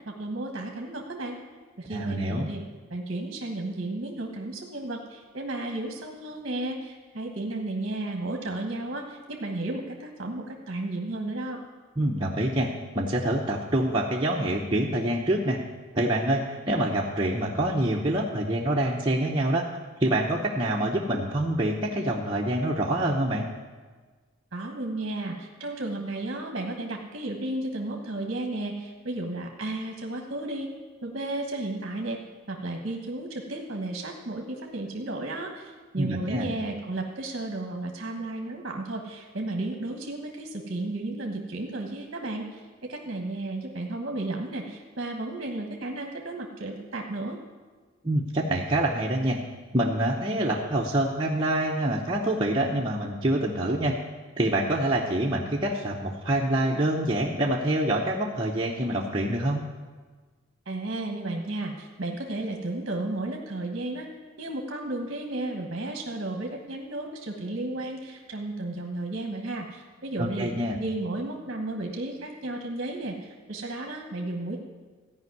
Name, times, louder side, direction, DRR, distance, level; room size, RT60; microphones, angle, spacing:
voice 1, 0.1-1.4 1.8-2.6 2.9-11.6 24.5-30.7 31.0-32.2 32.5-47.4 60.6-64.1 64.4-74.6, right 2 dB, 50° right, 2 dB, 1.2 m, -33 dB
voice 2, 1.9-2.5 12.0-15.6 15.9-19.7 20.0-23.5 36.0-36.5 48.0-49.4 49.7-54.0 54.4-59.6 70.2-70.8, right 1 dB, 25° right, -3 dB, 0.8 m, -26 dB
14.5 x 5.3 x 9.4 m, 1.4 s
head